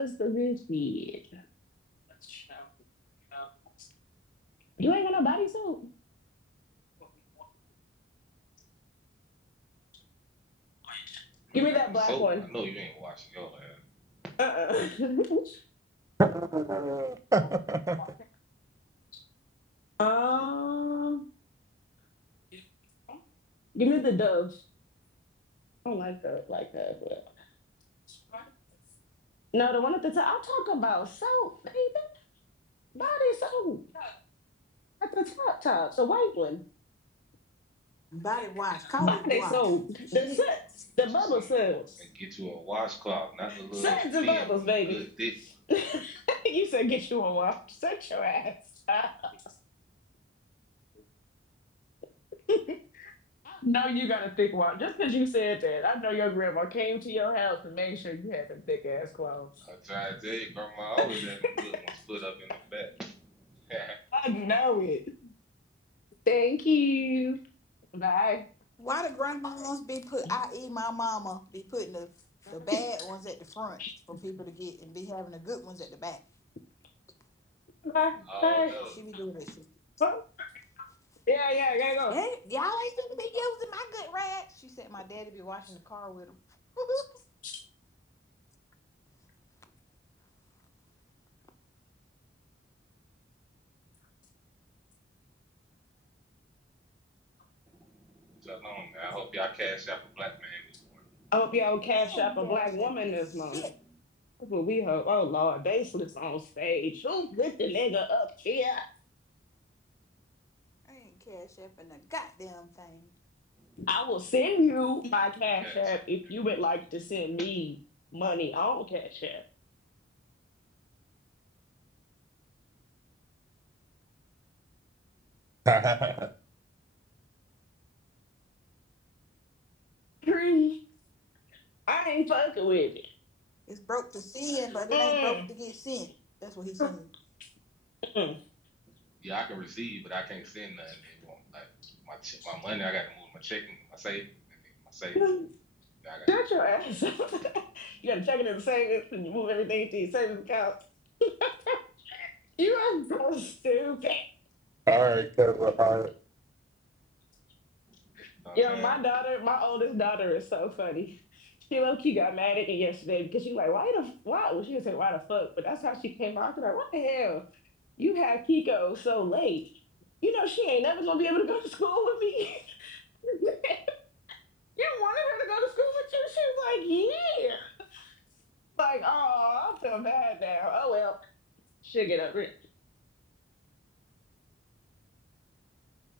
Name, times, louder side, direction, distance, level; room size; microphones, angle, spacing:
voice 1, 0.0-1.4 2.3-2.7 3.3-3.5 4.8-5.8 10.8-11.2 11.5-12.4 14.4-15.6 20.0-21.2 22.5-22.6 23.1-23.2 23.7-24.6 25.8-27.2 28.1-28.4 29.5-32.0 32.9-34.1 35.1-36.6 39.0-39.8 40.1-40.6 41.0-42.0 43.7-45.0 45.7-47.5 47.8-48.5 48.9-49.0 52.5-52.6 52.9-53.1 53.4-59.5 61.1-61.7 64.1-65.3 66.3-67.4 67.9-68.4 73.8-73.9 77.8-78.1 78.4-78.8 80.0-80.2 81.3-82.1 101.3-103.6 104.4-108.8 113.9-117.8 118.1-119.4 130.2-130.8 131.9-132.9 134.9-135.4 136.8-136.9 138.1-138.4 141.8-141.9 142.4-142.5 143.4-143.5 145.1-145.5 146.3-147.4 147.7-150.7 151.2-151.8 152.0-152.3 152.6-154.2 158.2-158.3 158.5-167.4 168.0-169.6 170.2-173.8 174.8-178.1 178.8-181.1 181.8-182.5, left 3 dB, 50° left, 0.7 m, -28 dB
voice 2, 11.5-13.8 14.2-14.3 40.5-40.6 41.2-41.3 42.1-44.5 44.9-45.3 59.6-63.1 63.7-64.0 78.3-78.9 98.4-101.0 115.6-115.9 117.4-117.5 139.2-141.7 142.1-144.2 144.9-145.2 146.0-146.3 146.7-146.8 158.4-158.9, right 1 dB, 5° right, 1.2 m, -38 dB
voice 3, 16.2-18.0 125.7-126.3 154.9-156.1, right 2 dB, 20° right, 0.8 m, -25 dB
voice 4, 38.1-39.6 40.2-40.4 68.8-72.1 72.4-73.8 74.1-76.2 79.0-79.6 82.1-86.4 86.8-87.1 102.0-103.7 110.9-113.1 133.7-136.1 136.4-137.1, left 2 dB, 15° left, 0.9 m, -36 dB
9.2 x 5.8 x 5.0 m
head